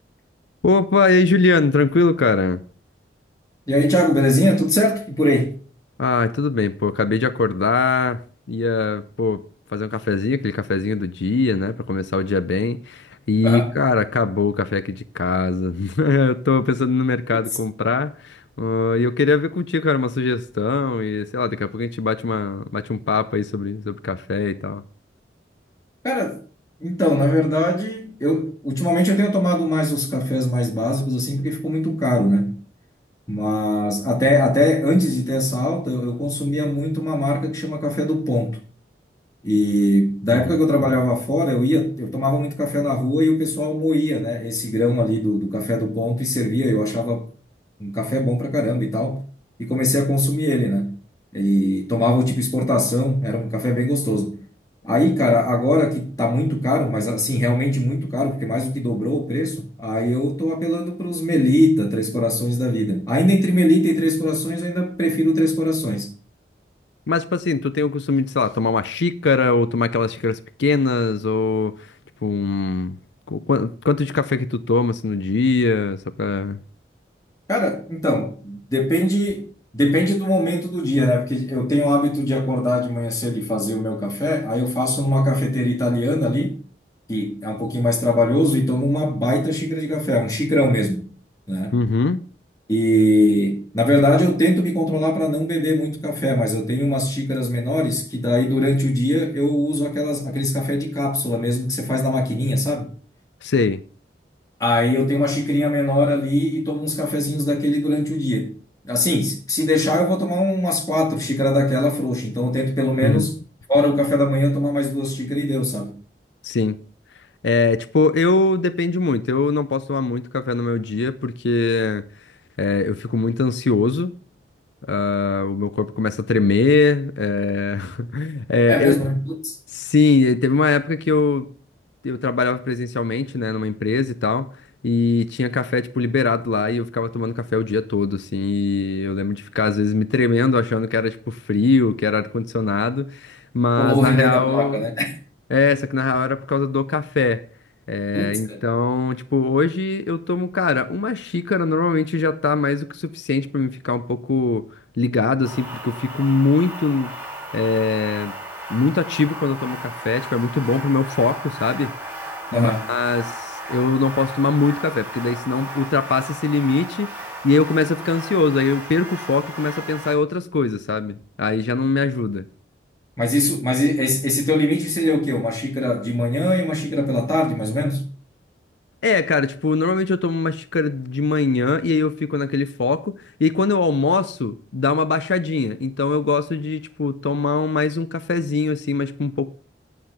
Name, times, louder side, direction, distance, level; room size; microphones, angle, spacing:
voice 1, 0.6-2.6 6.0-8.2 8.5-9.4 9.7-24.8 40.3-40.6 67.1-71.7 72.2-73.0 73.3-76.6 91.7-92.2 103.4-103.8 113.0-113.3 116.4-116.8 117.4-122.0 122.6-124.1 124.9-129.0 129.7-131.5 132.0-134.5 134.8-144.8 145.5-147.4 147.9-154.6 155.0-157.1 157.5-158.3 158.7-161.9 162.5-167.1 167.4-172.5 179.0-183.1 183.4-189.5, left 4 dB, 90° left, 0.6 m, -21 dB
voice 2, 3.7-5.6 13.4-13.7 17.3-17.4 26.0-26.4 26.8-32.6 33.3-38.6 39.4-47.2 47.8-49.2 49.6-51.0 51.3-54.4 54.8-66.1 77.5-86.6 87.1-91.1 91.5-91.8 92.7-102.9 104.6-108.5 108.9-113.3 113.7-116.0 128.7-129.2 129.4-129.6 143.8-145.1 148.1-148.6 162.5-162.9 173.2-178.1, left 1 dB, 20° left, 2.0 m, -21 dB
sound 1, 155.4-170.1, right 1 dB, 10° right, 2.6 m, -34 dB
9.4 x 6.9 x 5.7 m
head